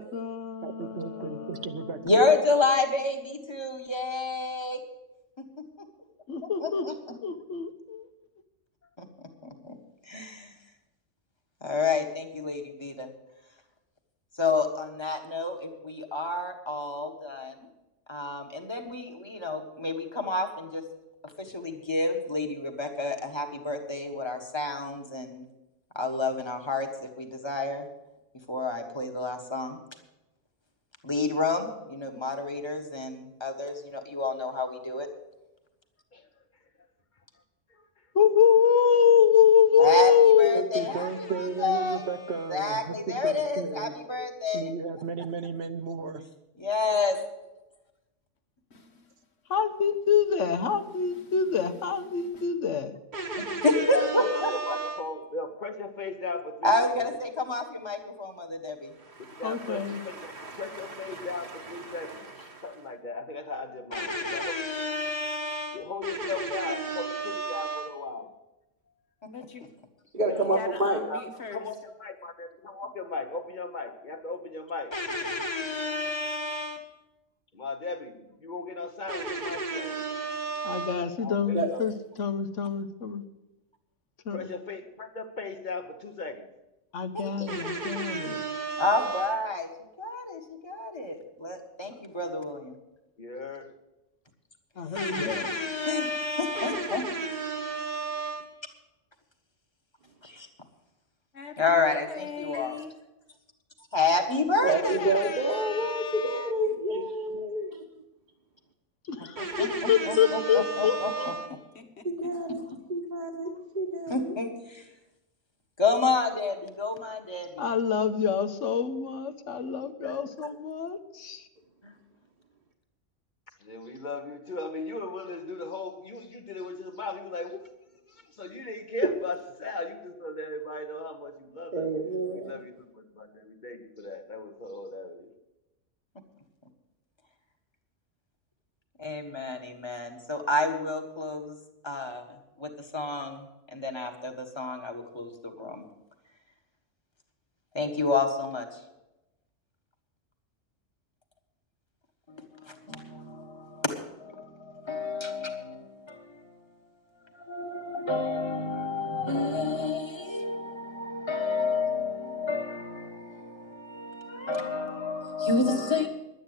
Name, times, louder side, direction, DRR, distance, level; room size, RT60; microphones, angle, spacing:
voice 1, 0.0-0.6 1.1-1.9 6.3-6.8 7.2-7.7 38.1-40.6 49.5-53.0 59.4-60.0 80.6-81.9 82.2-83.2 84.3-84.5 86.9-88.4 94.8-95.5 104.9-106.4 109.1-111.3 117.6-121.4, left 7 dB, 80° left, 9 dB, 1.3 m, -25 dB
voice 2, 0.6-2.2 40.5-43.9 44.5-46.2, right 5 dB, 60° right, 10 dB, 1.1 m, -34 dB
voice 3, 2.0-4.8 5.4-5.5 5.8-5.9 6.4-7.2 9.0-9.1 9.4-9.8 10.0-10.6 11.6-13.1 14.3-17.7 18.1-20.8 21.2-25.5 25.9-27.9 28.3-29.8 31.0-35.1 39.8-42.1 42.5-44.7 46.6-47.2 53.4-54.8 56.6-58.9 63.9-65.9 69.2-69.3 74.9-77.0 87.1-87.5 88.8-92.8 94.9-97.0 100.2-100.5 101.6-102.8 103.9-105.5 109.2-111.3 114.1-114.9 115.8-117.6 120.0-120.2 121.8-121.9 139.0-141.6 141.8-145.8 147.7-148.8 152.3-156.9 157.1-166.1, left 3 dB, 20° left, 4 dB, 1.5 m, -30 dB
voice 4, 40.7-42.6 48.7-49.1 50.8-52.5 69.2-69.7 70.4-71.7 101.3-102.9 111.3-112.1, left 5 dB, 60° left, 6 dB, 1.7 m, -43 dB
voice 5, 53.1-55.0 59.1-62.7 66.0-67.9 70.1-71.0 79.1-81.0 81.5-81.8 87.5-89.3 96.5-98.6 104.6-107.7 109.4-111.5 112.0-112.6 112.9-114.4 129.0-129.1 131.7-132.6, right 2 dB, 40° right, -1 dB, 1.3 m, -31 dB
voice 6, 54.5-56.7 59.4-62.3 62.6-64.6 65.7-68.3 70.3-70.6 71.1-71.2 71.5-71.7 72.0-74.9 77.5-78.1 78.4-80.0 81.2-81.8 84.3-86.5 87.4-87.5 93.2-93.7 123.6-127.7 128.1-131.9 132.3-135.3, left 3 dB, 40° left, 7 dB, 1.2 m, -37 dB
11.5 x 9.3 x 8.0 m, 0.97 s
omnidirectional pair, 1.3 m